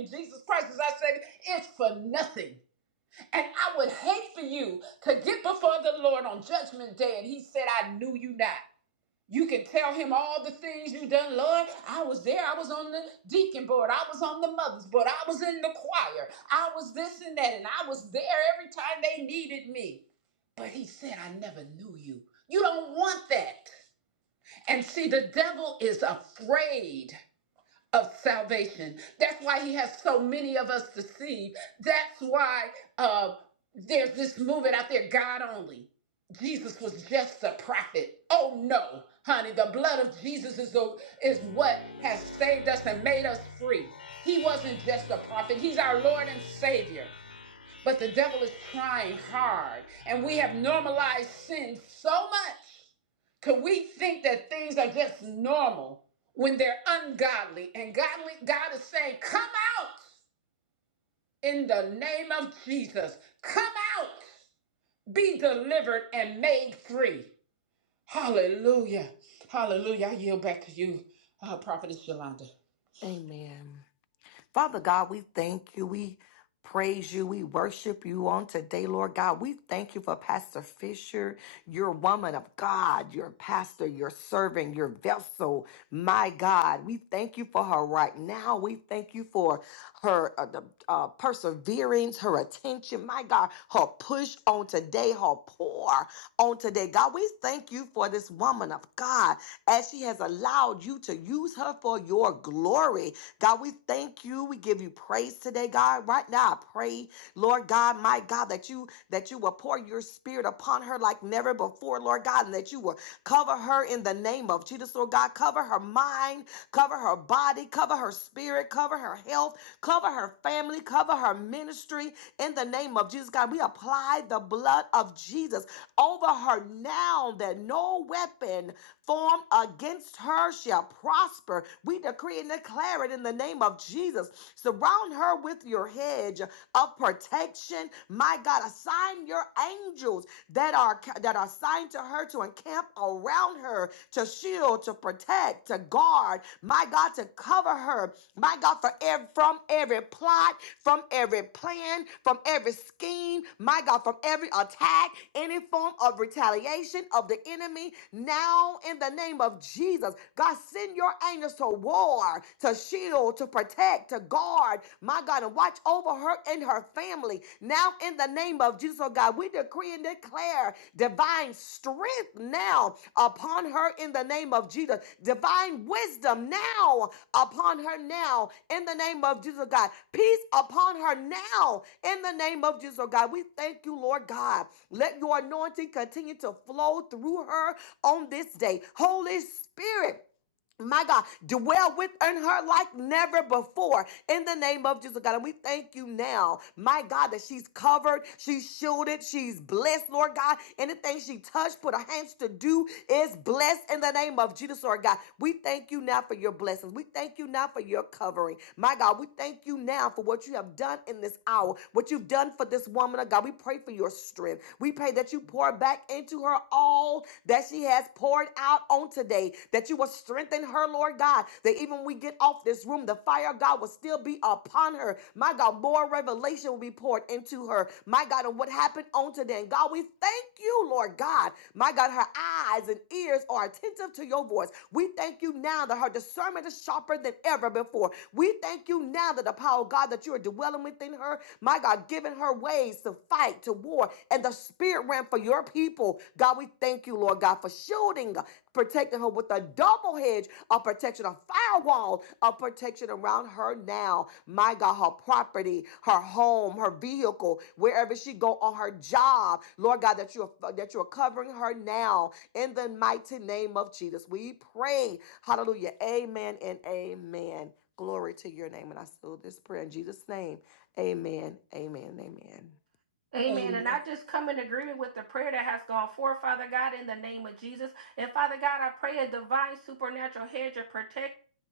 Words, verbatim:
Jesus Christ as our Savior is for nothing. And I would hate for you to get before the Lord on Judgment Day and he said, I knew you not. You can tell him all the things you've done. Lord, I was there. I was on the deacon board. I was on the mother's board. I was in the choir. I was this and that. And I was there every time they needed me. But he said, I never knew you. You don't want that. And see, the devil is afraid of salvation. That's why he has so many of us deceived. That's why uh, there's this movement out there, God only. Jesus was just a prophet. Oh no, honey, the blood of Jesus is, a, is what has saved us and made us free. He wasn't just a prophet. He's our Lord and Savior. But the devil is trying hard. And we have normalized sin so much till we think that things are just normal when they're ungodly. And godly, God is saying, come out in the name of Jesus. Come out. Be delivered and made free. Hallelujah. Hallelujah. I yield back to you, uh, Prophetess Yolanda. Amen. Father God, we thank you. We praise you. We worship you on today, Lord God. We thank you for Pastor Fisher, your woman of God, your pastor, your servant, your vessel. My God, we thank you for her right now. We thank you for her uh, uh, perseverance, her attention. My God, her push on today, her pour on today. God, we thank you for this woman of God as she has allowed you to use her for your glory. God, we thank you. We give you praise today, God. Right now, I pray, Lord God, my God, that you that you will pour your spirit upon her like never before, Lord God, and that you will cover her in the name of Jesus, Lord God. Cover her mind, cover her body, cover her spirit, cover her health, cover her family, cover her ministry in the name of Jesus, God. We apply the blood of Jesus over her now, that no weapon formed against her shall prosper. We decree and declare it in the name of Jesus. Surround her with your hedge of protection. My God, assign your angels that are that are assigned to her to encamp around her, to shield, to protect, to guard. My God, to cover her. My God, for every, from every plot, from every plan, from every scheme. My God, from every attack, any form of retaliation of the enemy. Now, in the name of Jesus, God, send your angels to war, to shield, to protect, to guard. My God, and watch over her and her family. Now, in the name of Jesus, oh God, we decree and declare divine strength now upon her in the name of Jesus. Divine wisdom now upon her now in the name of Jesus, oh God. Peace upon her now in the name of Jesus, oh God. We thank you, Lord God. Let your anointing continue to flow through her on this day. Holy Spirit, my God, dwell within her like never before in the name of Jesus, God. And we thank you now, my God, that she's covered, she's shielded, she's blessed, Lord God. Anything she touched, put her hands to do is blessed in the name of Jesus, Lord God. We thank you now for your blessings. We thank you now for your covering. My God, we thank you now for what you have done in this hour, what you've done for this woman of God. We pray for your strength. We pray that you pour back into her all that she has poured out on today, that you will strengthen her, Lord God, that even when we get off this room, the fire of God will still be upon her. My God, more revelation will be poured into her. My God, and what happened on today. And God, we thank you, Lord God. My God, her eyes and ears are attentive to your voice. We thank you now that her discernment is sharper than ever before. We thank you now that the power of God, that you are dwelling within her. My God, giving her ways to fight, to war, and the spirit realm for your people. God, we thank you, Lord God, for shielding, protecting her with a double hedge of protection, a firewall of protection around her now. My God, her property, her home, her vehicle, wherever she go on her job, Lord God, that you're that you're covering her now in the mighty name of Jesus. We pray. Hallelujah. Amen and amen. Glory to your name. And I seal this prayer in Jesus' name. Amen. Amen. Amen. Amen. And I just come in agreement with the prayer that has gone forth, Father God, in the name of Jesus. And Father God, I pray a divine supernatural hedge of protect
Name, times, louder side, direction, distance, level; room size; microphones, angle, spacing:
voice 1, 0.0-2.6 3.1-8.7 9.3-20.0 20.6-22.2 22.5-23.8 24.5-27.2 27.9-33.4 33.7-35.8 36.3-43.9 44.2-47.1 47.8-52.8 53.4-56.0 56.3-60.1 61.4-63.2 63.4-64.4 65.1-67.2 68.1-71.0 71.4-72.5 73.0-73.2 273.5-273.8, right 7 dB, 30° right, 1.0 m, -29 dB
sound 1, 41.0-51.9, left 4 dB, 85° left, 0.6 m, -44 dB
voice 2, 73.0-73.8 74.5-76.1 76.6-148.1 148.4-184.7 184.9-189.5 189.8-190.2 190.8-267.7 268.0-270.6 271.0-272.7, left 15 dB, 30° left, 0.4 m, -28 dB
voice 3, 273.3-281.3, right 6 dB, 70° right, 0.8 m, -32 dB
10.5 x 3.5 x 3.0 m
hypercardioid pair, 125°, 5 cm